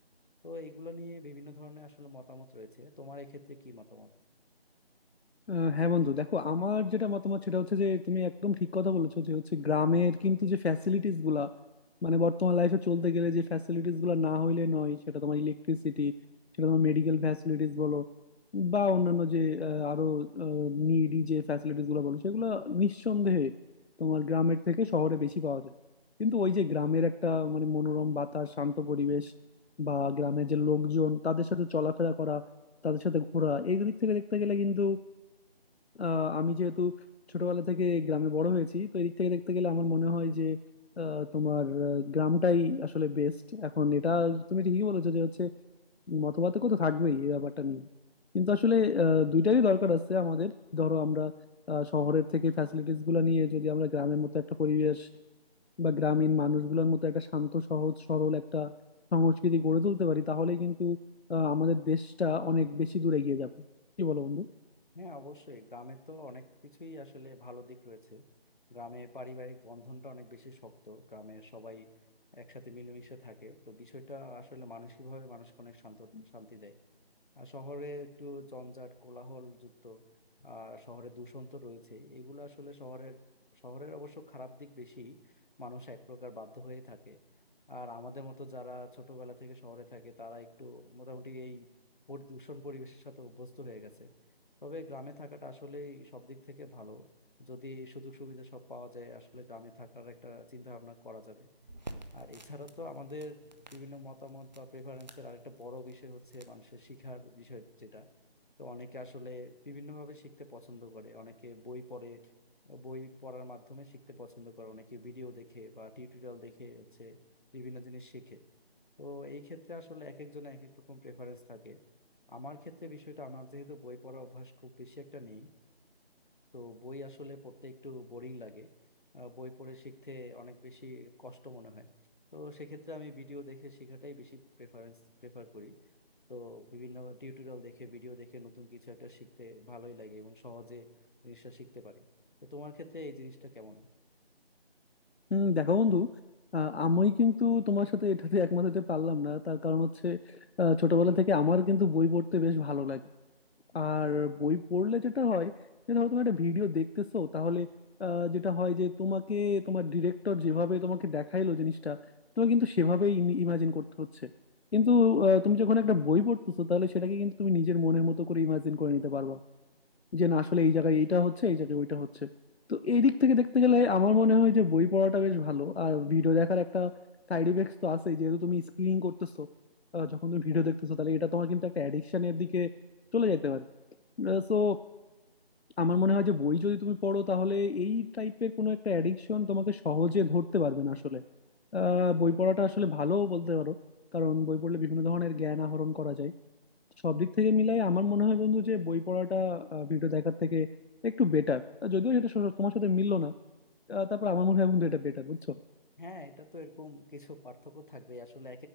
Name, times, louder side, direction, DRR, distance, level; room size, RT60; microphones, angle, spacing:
voice 1, 0.4-4.1 64.9-68.2 68.7-71.9 72.3-76.7 77.3-80.0 80.4-83.2 83.5-85.2 85.6-87.2 87.7-91.7 92.1-94.1 94.6-97.0 97.4-101.5 102.1-103.4 103.7-108.1 108.6-112.2 112.6-117.2 117.5-118.4 119.0-121.8 122.3-125.5 126.5-128.7 129.1-131.9 132.3-135.7 136.3-140.9 141.2-142.0 142.5-143.9 206.0-208.7, left 2 dB, 50° left, 9 dB, 1.2 m, -46 dB
voice 2, 5.5-11.5 12.0-16.1 16.6-18.0 18.5-23.5 24.0-25.6 26.2-29.3 29.8-32.4 32.8-35.0 36.0-36.9 37.3-40.6 41.0-45.5 46.1-47.9 48.3-51.3 51.7-55.1 55.8-58.7 59.1-61.0 61.3-63.5 64.0-64.5 76.1-76.2 145.3-146.1 146.5-153.0 153.7-155.5 155.9-157.7 158.0-162.0 162.4-164.3 164.7-169.4 170.1-172.3 172.7-176.9 177.3-179.5 179.9-182.7 183.1-183.6 184.2-184.8 185.8-191.2 191.7-193.7 194.1-196.3 197.0-200.7 201.0-203.3 203.9-205.6, left 5 dB, 80° left, 12 dB, 0.6 m, -28 dB
sound 1, 101.6-107.1, right 2 dB, 45° right, 0.9 m, -51 dB
9.8 x 8.2 x 8.1 m, 1.3 s
figure-of-eight pair, 170°, 31 cm